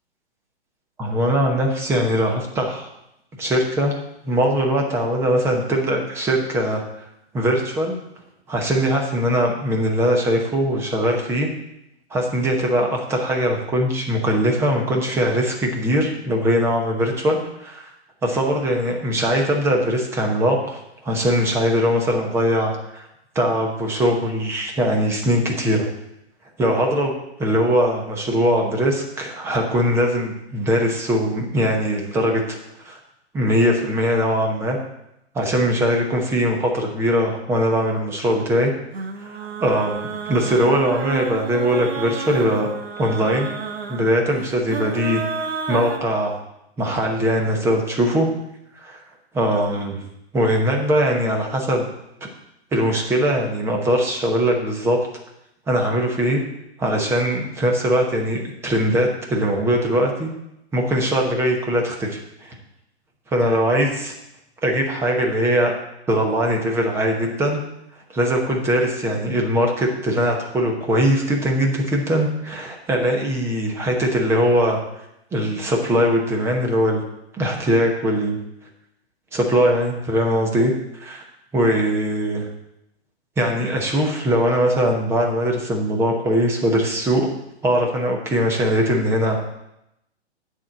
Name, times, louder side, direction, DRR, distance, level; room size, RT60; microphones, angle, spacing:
voice 1, 1.0-2.9 3.4-3.9 4.2-7.1 7.3-8.0 8.5-11.5 12.1-17.9 18.2-23.1 23.3-25.9 26.6-33.0 33.3-34.8 35.3-38.7 39.6-42.7 43.0-43.5 43.9-45.2 45.7-46.4 46.8-48.3 48.7-49.0 49.3-50.0 50.3-51.8 52.7-55.0 55.7-56.4 56.8-60.3 60.7-62.6 63.3-64.1 64.6-65.7 66.1-67.6 68.1-74.8 75.3-77.0 77.4-78.4 79.3-80.7 81.0-81.3 81.5-82.5 83.4-87.3 87.6-89.4, equal, 5° right, 1 dB, 0.9 m, -21 dB
sound 1, 38.9-46.0, right 6 dB, 65° right, 1.3 m, -31 dB
9.6 x 4.5 x 7.5 m, 0.83 s
hypercardioid pair, 155°, 34 cm